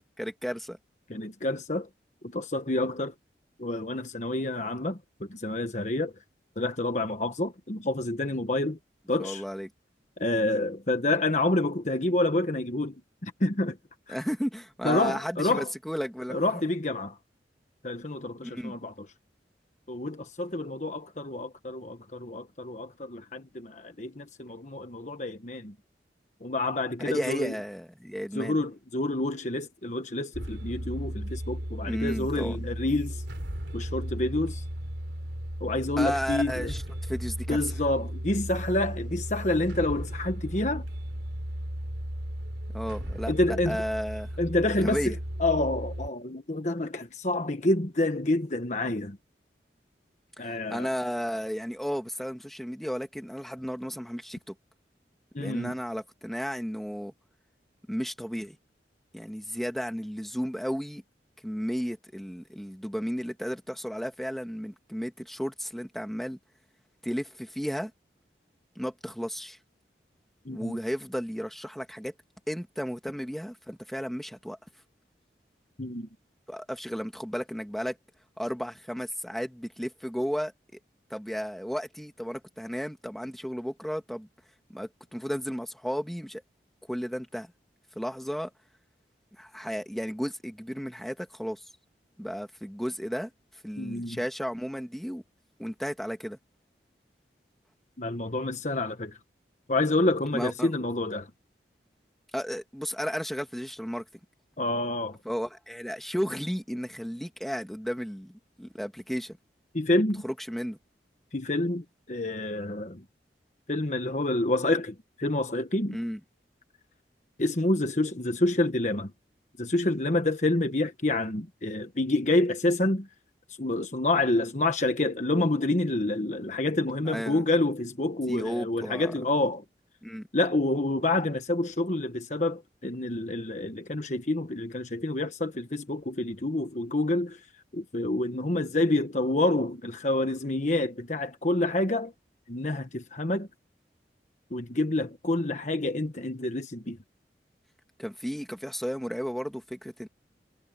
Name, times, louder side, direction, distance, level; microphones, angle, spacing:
voice 1, 0.2-0.8 9.2-9.7 14.1-16.5 18.4-18.8 27.0-28.6 31.9-32.6 36.0-37.6 42.7-44.3 44.7-45.1 50.4-54.5 55.4-57.1 57.9-58.6 59.1-61.0 61.4-66.4 67.0-67.9 68.8-69.6 70.5-72.1 72.5-74.6 76.5-78.0 78.4-80.5 81.1-84.3 84.7-86.4 86.9-87.5 88.0-88.5 89.4-91.7 92.2-93.3 93.6-95.2 95.6-96.4 100.3-100.7 102.3-104.0 105.2-109.4 110.2-110.8 115.9-116.2 127.0-127.4 128.3-129.1 130.0-130.3 148.0-150.1, equal, ahead, 2.5 m, -33 dB
voice 2, 1.1-1.9 2.2-3.1 3.6-6.1 6.6-8.8 9.1-9.4 10.2-13.8 14.1-14.2 14.8-15.7 16.3-17.2 17.8-19.1 19.9-25.7 26.4-27.6 28.3-33.2 33.7-34.6 35.6-36.7 37.5-40.9 43.3-43.8 44.4-49.2 50.4-50.9 55.3-55.7 70.4-70.8 75.8-76.1 93.8-94.2 98.0-99.2 99.7-101.3 104.6-105.2 109.7-110.2 111.3-113.0 113.7-116.0 117.4-119.1 119.6-123.1 123.6-129.6 130.3-137.4 137.7-142.1 142.5-143.5 144.5-147.0, left 2 dB, 40° left, 1.3 m, -28 dB
sound 1, 30.3-46.1, equal, 85° right, 3.5 m, -35 dB
head